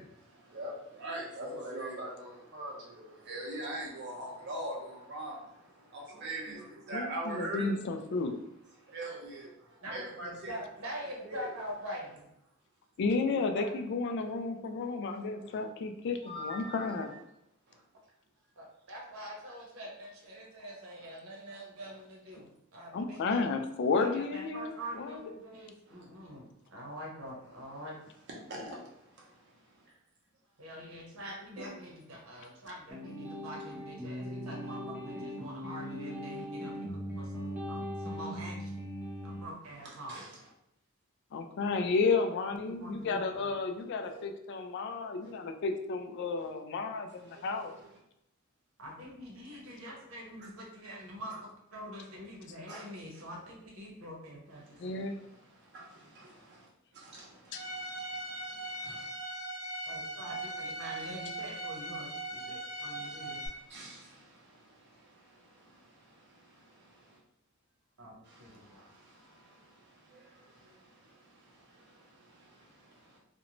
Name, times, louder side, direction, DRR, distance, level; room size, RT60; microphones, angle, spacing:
voice 1, 0.1-7.8 8.9-10.5 11.2-11.5 16.2-16.9 25.9-26.0 28.3-28.8 29.2-29.3 31.6-31.7 40.1-40.3 44.0-44.2 45.2-45.3 47.3-47.6 52.7-52.9 54.6-54.7 55.7-56.7 56.9-59.1 62.8-63.0 63.6-67.2 68.3-73.2, right 1 dB, 55° right, -3 dB, 0.8 m, -43 dB
voice 2, 6.9-8.3 13.0-17.1 22.4-22.5 22.9-25.3 41.3-47.7 54.8-55.1 57.5-57.6, left 4 dB, 55° left, 5 dB, 0.3 m, -32 dB
voice 3, 9.8-12.2 13.3-13.7 18.6-23.4 24.0-28.0 30.6-38.8 39.2-40.2 42.6-43.5 48.8-55.1 59.9-63.4 68.0-68.9, equal, 85° right, -2 dB, 0.8 m, -45 dB
sound 1, 32.9-39.4, equal, 10° right, 0.5 m, -39 dB
Bowed string instrument, 57.5-63.5, right 1 dB, 25° left, 0.8 m, -39 dB
2.5 x 2.1 x 2.9 m, 0.81 s
head